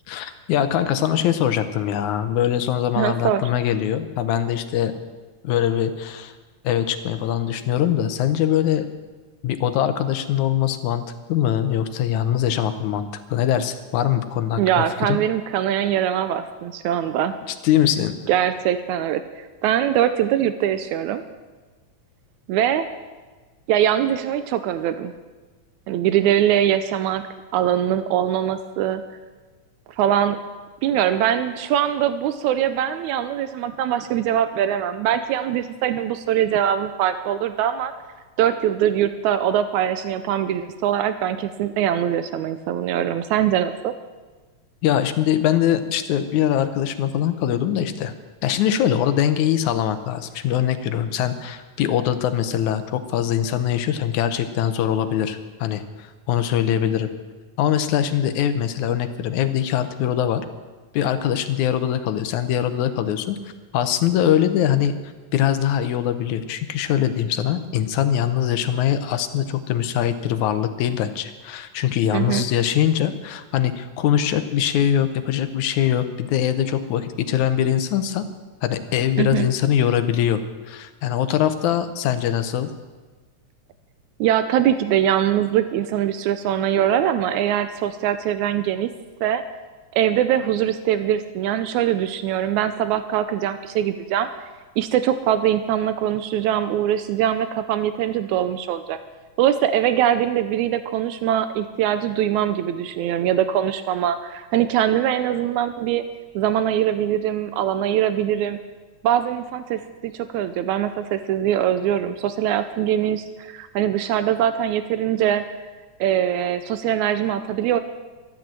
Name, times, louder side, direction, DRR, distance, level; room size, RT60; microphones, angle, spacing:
voice 1, 0.1-4.9 5.4-6.3 6.6-8.9 9.4-11.0 11.3-14.6 15.0-15.2 17.5-18.2 44.8-48.1 48.4-57.1 57.6-60.5 60.9-63.4 63.7-64.9 65.3-78.3 78.6-80.4 80.7-82.7, left 10 dB, 80° left, 10 dB, 2.2 m, -22 dB
voice 2, 3.0-3.4 14.6-17.4 18.3-21.2 22.5-22.9 23.7-25.1 25.9-27.2 27.5-29.0 30.0-30.4 30.8-37.9 38.4-43.9 72.1-72.5 79.2-79.5 84.2-88.9 89.2-89.4 89.9-94.3 94.8-99.0 99.4-106.0 106.4-108.6 109.0-115.4 116.0-117.8, right 10 dB, 85° right, 10 dB, 2.0 m, -22 dB
13.0 x 11.0 x 7.5 m, 1.3 s
omnidirectional pair, 3.4 m